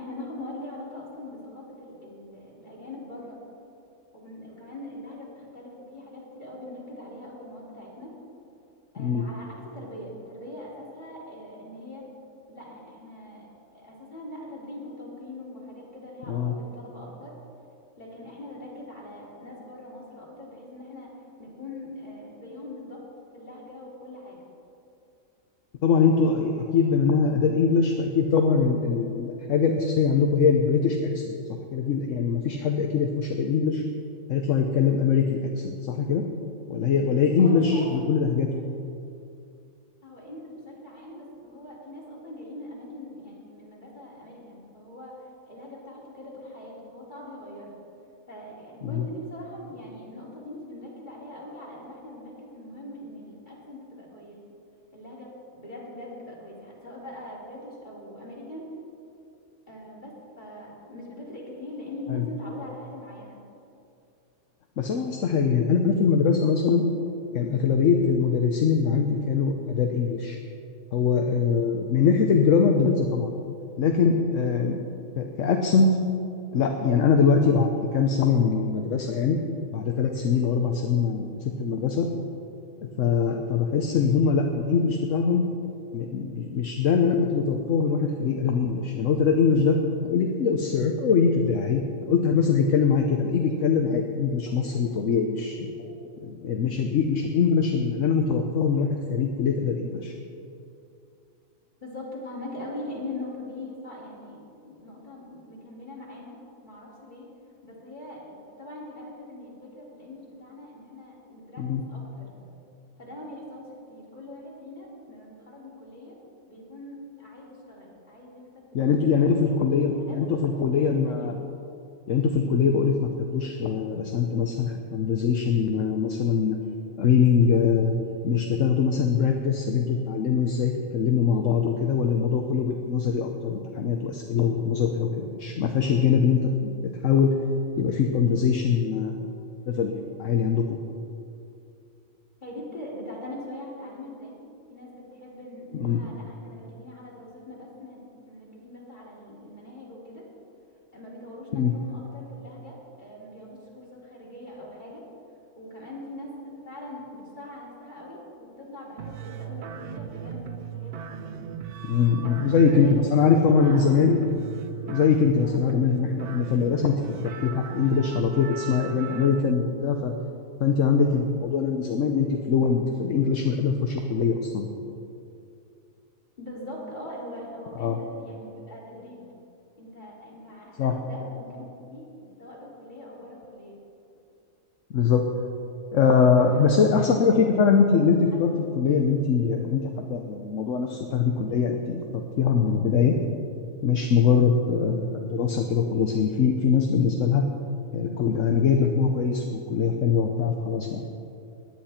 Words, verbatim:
احنا ناخد مواد ليها علاقة اصلا بثقافة ال- ال- الاجانب بره، ومن كمان اللهجة بتختلف، وفي حاجات كتير قوي بنركز عليها قوي في المواد بتاعتنا. آه، مم. على عكس التربية. التربية أساسها آه، إن هي لأ، إحنا أساسها لأ تدريب وتلقين وحاجات كده ليها علاقة اه بالطلبة أكتر، لكن إحنا بنركز على ناس بره مصر أكتر، بحيث إن إحنا نكون آه، زيهم بالظبط في اللهجة وفي كل حاجة. طبعا انتوا اكيد بما انها اداه انجلش فاكيد طبعا ال- ال- الحاجه الاساسيه عندكم هي البريتش اكسنت، صح كده؟ اكيد يعني ما فيش حد اكيد يخش الانجلش هيطلع يتكلم امريكان اكسنت، صح كده؟ ولا هي ولا هي هو بص، انجلش هو بكل لهجاته؟ هو انجلش بشكل عام، بس هو في ناس اصلا جايين من اماكن، يعني من مدرسه امريكان، فهو اللهجه بتاعته كده طول حياته، فهو صعب يغيرها. فالبوينت دي مم. بصراحه، يعني النقطه دي مش بنركز عليها قوي، على قد ما احنا بنركز ان المهم ان الاكسنت تبقى كويسه، اللهجه بجد بجد تبقى كويسه، سواء بقى بريتش او امريكان. آه بس فمش بتفرق كتير، لان الناس ايوه. متعوده على حاجه معينه. بس انا لاحظت حاجه، يعني انا انا في المدرسه مثلا كان اغلبيه المدرسين اللي عندي كانوا اداب انجلش. هو آه، من ناحيه الجرامر بننسى طبعا، لكن آه، كاكسنت لا. يعني انا دلوقتي بعد كام سنه من المدرسه، يعني بعد ثلاث سنين او اربع سنين من سبت المدرسه، ف- فبحس ان هم لا، الانجليش بتاعهم م- م- مش ده اللي انا كنت متوقعه من واحد خريج اداب انجلش. يعني قلت اداب انجلش ده هيقول لي hello sir how are you today، قلت مثلا هيتكلم معايا كده، الاقيه بيتكلم عادي انجلش مصري طبيعي، مش مش ال مش الانجلش اللي انا متوقعه من واحد خريج كليه اداب انجلش. بالظبط، فاهماك قوي، لان النقطه دي صع... يعني نقطه مكمله معانا، معرفش ليه. بس هي طبعا انت عارف ان الفكره في الانجليش بتاعنا ان احنا مم. نبراكتس اكتر، فده ما بيحصلش كتير. كل واحد فينا لما بيتخرج من الكليه بيكون عايز يشتغل، عايز يكسب يعني انتوا فلوس، يعني انتوا في عايز الكليه يعمل حاجات يعني انتوا في اكتر من الكليه ما الكليه. يعني انتوا في الكليه بقول لك ما بتاخدوش آه، رسمت مثلا كونفرزيشن مثلا ريدنج، مش بتاخدوا مثلا براكتس ان انتوا تتعلموا ازاي تتكلموا مع بعض وكده؟ ولا الموضوع كله بيبقى نظري اكتر، امتحانات واسئله ونظري كده وكده، مش ما فيهاش الجانب اللي انت بتحاول يبقى فيه كونفرزيشن ليفل عالي عندكم؟ هي دي بت... بتعتمد شويه على التعليم الذاتي. في ناس بتحب إن- مم. انها لا، احنا مركزين على دراستنا بس، م- مركزين بس على المناهج وكده، ما بيطوروش مم. نفسهم اكتر في اللهجة، آه، ما بياخدوش كورسات خارجية او حاجة. وكمان في ناس فعلا بتشتغل على نفسها قوي، وبتطلع بحاجة كويسة قوي في الكلية بجانب الدروس اللي هي بتدرسها. مم. بس زيك انت، هي بس انا عارف طبعا ان بتعتمد زمان على زيك انت، بس انا عارف ان احنا كنا في المدرسه انت كنت بتحكي تحت انجلش على طول اسمها ايفان امريكان وبتاع، ف... فانت عندك الموضوع ده من زمان ان انت فلوينت في الانجليش من قبل ما تخش الكليه اصلا. بالظبط. اه هو هو اه كمان يعني بيبقى تدريب. انت انت صح. عشان ده ممكن تفيد سواء في الكلية او بره الكلية. بالظبط. آه بس احسن حاجه فيك فعلا ان انت اللي انت اخترتي الكليه اللي انت اللي انت حاباها، يعني الموضوع نفسه بتاخدي كليه انت اخترتيها من البدايه، مش مجرد آه، دراسه كده وخلاص. يعني في في ناس بالنسبه لها آه، كل- انا جايب مجموع كويس والكليه حلوه وبتاع فخلاص، لا.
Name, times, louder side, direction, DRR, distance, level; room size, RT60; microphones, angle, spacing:
voice 1, 0.0-3.4 4.1-8.1 8.9-12.1 12.5-13.5 13.7-17.3 18.0-21.1 21.4-23.0 23.3-24.4 37.4-37.9 40.0-45.1 45.5-47.8 48.3-54.4 54.9-58.6 59.7-63.4 95.0-95.1 101.8-106.4 106.6-107.3 107.6-112.5 113.0-116.1 116.5-121.3 142.4-148.0 148.3-150.2 150.9-155.0 155.6-156.3 156.6-161.3 162.2-163.9 165.4-165.7 176.4-179.2 179.8-181.6 181.9-182.1 182.4-183.8 186.4-186.7 188.3-188.4 188.7-188.9, left 1 dB, 35° left, -5 dB, 3.4 m, -41 dB
voice 2, 25.8-31.3 31.7-33.8 34.3-36.2 36.7-38.6 48.8-49.0 62.1-62.2 64.8-66.8 67.3-70.4 70.9-73.3 73.8-74.8 75.2-76.0 76.5-79.4 79.7-82.1 83.0-85.4 85.9-89.8 90.0-95.7 96.2-100.1 111.6-111.8 118.7-121.3 122.1-126.6 127.0-127.9 128.2-137.3 137.8-139.2 139.7-140.8 145.7-146.0 151.5-151.7 161.9-164.2 164.9-170.1 170.6-174.7 177.8-178.0 180.8-180.9 184.9-185.2 185.9-193.2 193.8-197.4 197.9-201.0, left 6 dB, 70° left, 3 dB, 1.2 m, -22 dB
sound 1, 159.0-169.5, right 8 dB, 55° right, 0.7 m, -38 dB
18.0 x 10.5 x 4.3 m, 2.6 s
omnidirectional pair, 1.4 m